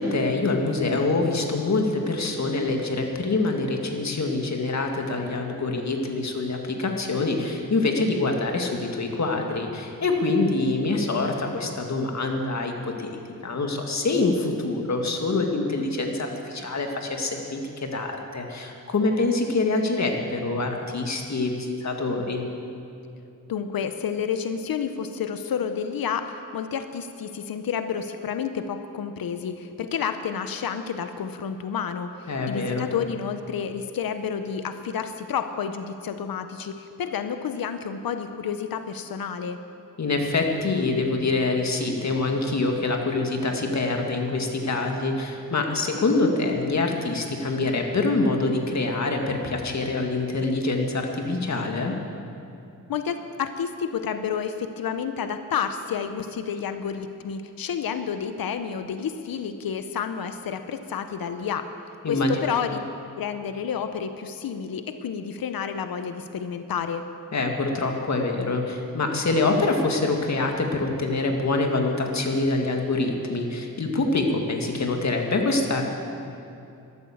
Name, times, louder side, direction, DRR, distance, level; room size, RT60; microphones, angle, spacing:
voice 1, 0.0-13.1 13.4-22.5 32.3-32.9 40.0-51.9 62.0-62.3 67.3-75.9, left 3 dB, 50° left, 2 dB, 2.0 m, -25 dB
voice 2, 23.5-39.6 52.9-61.7 62.1-62.8 63.2-67.0, left 7 dB, 80° left, 8 dB, 0.8 m, -30 dB
13.5 x 12.5 x 7.2 m, 2.7 s
wide cardioid pair, 95°, 35 cm